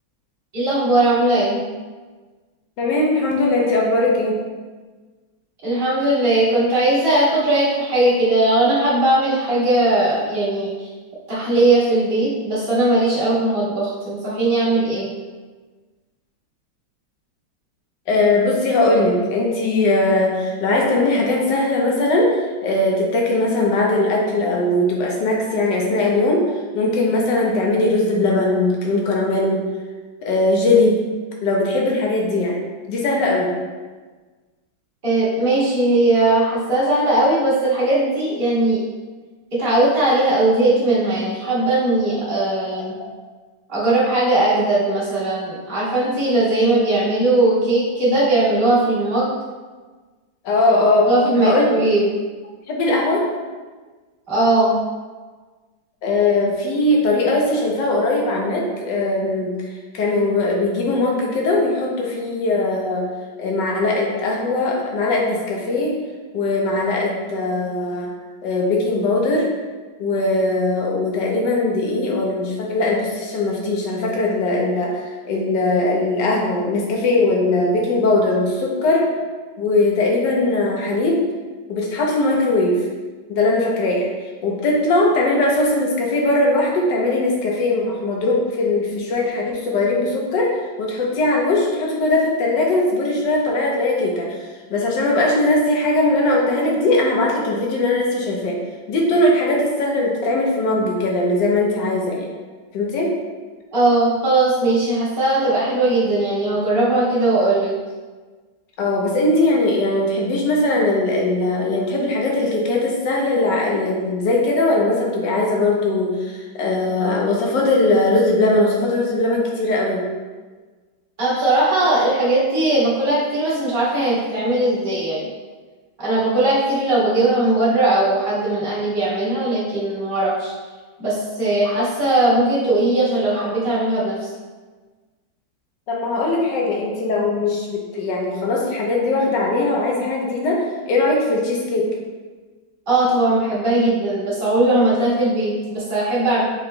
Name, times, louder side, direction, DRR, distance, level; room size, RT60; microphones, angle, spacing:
voice 1, 0.5-1.6 5.6-10.9 11.3-15.1 35.0-38.8 39.5-42.9 43.7-49.4 51.1-52.1 54.3-54.7 103.7-107.7 121.2-125.3 126.0-130.5 131.0-134.3 142.9-146.4, right 2 dB, 30° right, -10 dB, 1.5 m, -19 dB
voice 2, 2.8-4.4 18.1-26.5 26.7-29.6 30.2-31.0 31.4-32.6 32.9-33.5 50.4-51.1 51.4-51.6 52.7-53.2 56.0-59.5 59.9-63.0 63.4-65.9 66.3-68.1 68.4-69.5 70.0-75.0 75.3-79.1 79.6-81.2 81.7-82.8 83.3-84.1 84.4-98.6 98.9-102.3 102.7-103.1 108.8-120.0 135.9-141.9, left 2 dB, 70° left, -2 dB, 1.4 m, -20 dB
4.9 x 4.1 x 2.2 m, 1.4 s
omnidirectional pair, 2.1 m